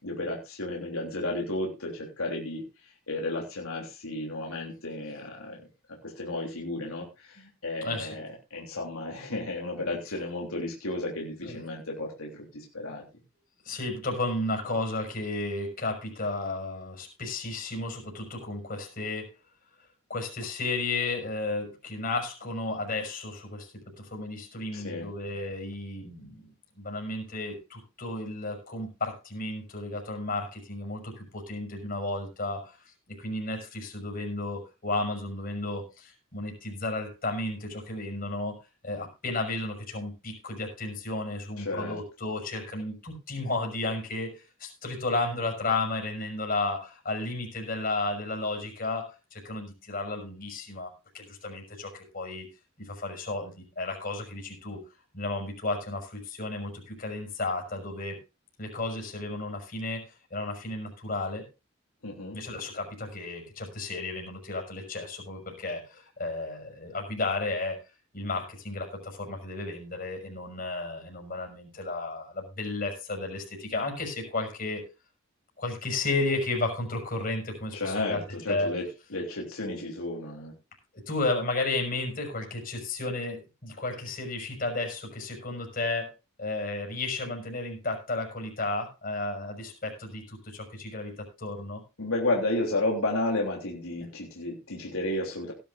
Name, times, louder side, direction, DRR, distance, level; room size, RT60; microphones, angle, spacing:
voice 1, 0.0-2.6 3.1-5.6 6.0-13.0 24.7-25.1 41.6-42.0 62.0-62.4 77.7-78.8 79.1-80.5 92.0-95.5, left 2 dB, 85° left, -1 dB, 3.4 m, -32 dB
voice 2, 7.8-8.2 11.5-11.7 13.6-19.3 20.1-52.5 52.8-54.8 55.1-58.2 58.6-61.4 62.3-67.8 68.1-74.9 75.6-78.7 80.9-86.1 86.4-91.8 94.0-94.1, left 2 dB, 40° left, 2 dB, 6.0 m, -33 dB
18.0 x 11.5 x 2.7 m, 0.28 s
head